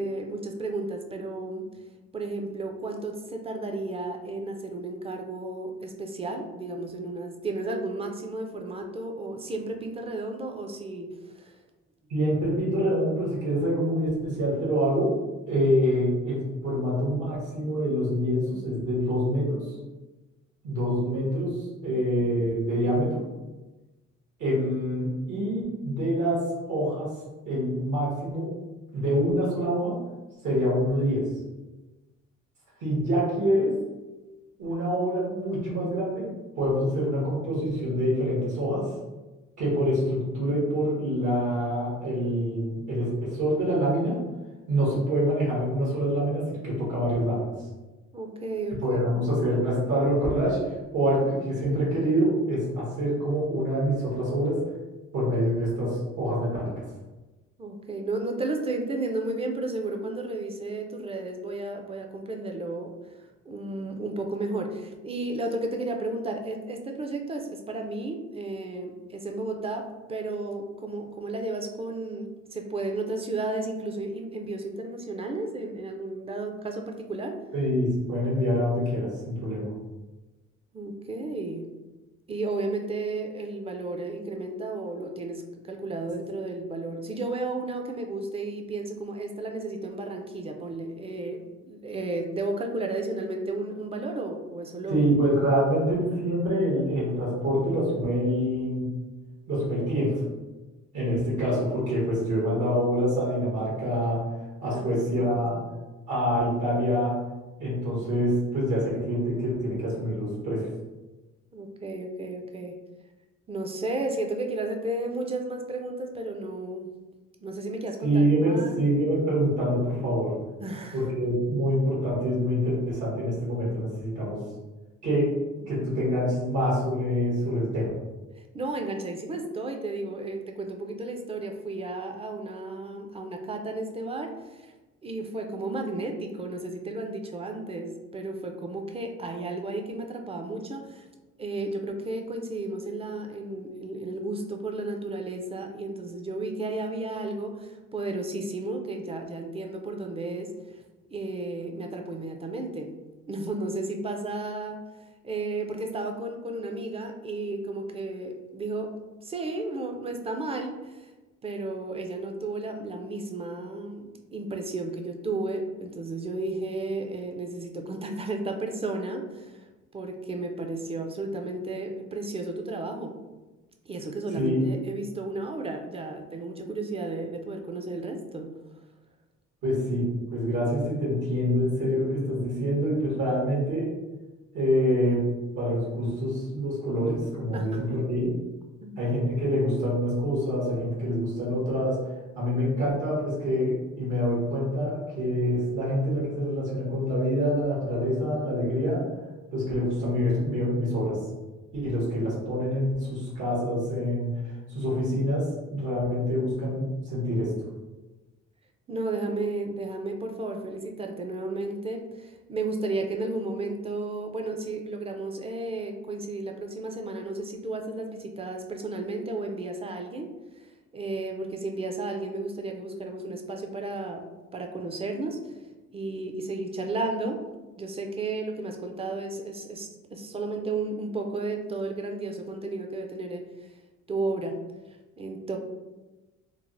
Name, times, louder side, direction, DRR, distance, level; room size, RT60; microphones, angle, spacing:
voice 1, 0.0-1.7 2.1-11.5 48.1-49.0 57.6-77.4 80.7-81.7 82.3-95.0 104.7-105.7 111.5-112.8 113.5-116.9 117.4-118.8 120.6-121.1 128.5-134.7 135.0-141.1 141.4-150.8 151.1-152.9 153.3-154.8 155.2-158.9 159.2-161.1 161.4-169.7 169.9-173.2 173.9-178.6 187.5-188.1 188.8-189.0 208.9-220.3 220.9-224.2 224.5-225.6 225.9-227.5 227.8-233.4 234.1-234.6 235.2-235.6, right 2 dB, 20° right, 4 dB, 0.3 m, -33 dB
voice 2, 12.1-15.1 15.5-19.7 20.6-23.2 24.4-26.4 26.7-27.1 27.4-28.5 28.9-29.9 30.4-31.2 32.8-33.7 34.6-36.3 36.6-38.8 39.6-44.1 44.7-47.5 48.8-54.6 55.1-56.7 77.5-79.7 94.9-98.9 99.5-100.2 100.9-104.2 104.6-105.6 106.1-107.1 107.6-110.7 118.0-120.3 120.9-124.4 125.0-125.3 125.6-127.9 174.3-174.6 179.6-180.0 180.3-183.9 184.5-185.2 185.5-188.3 189.0-192.0 192.3-199.0 199.5-201.2 201.7-204.3 204.7-205.5 205.7-207.5, equal, 80° right, -6 dB, 1.2 m, -26 dB
3.2 x 2.0 x 2.5 m, 1.1 s
cardioid pair, 90°, 30 cm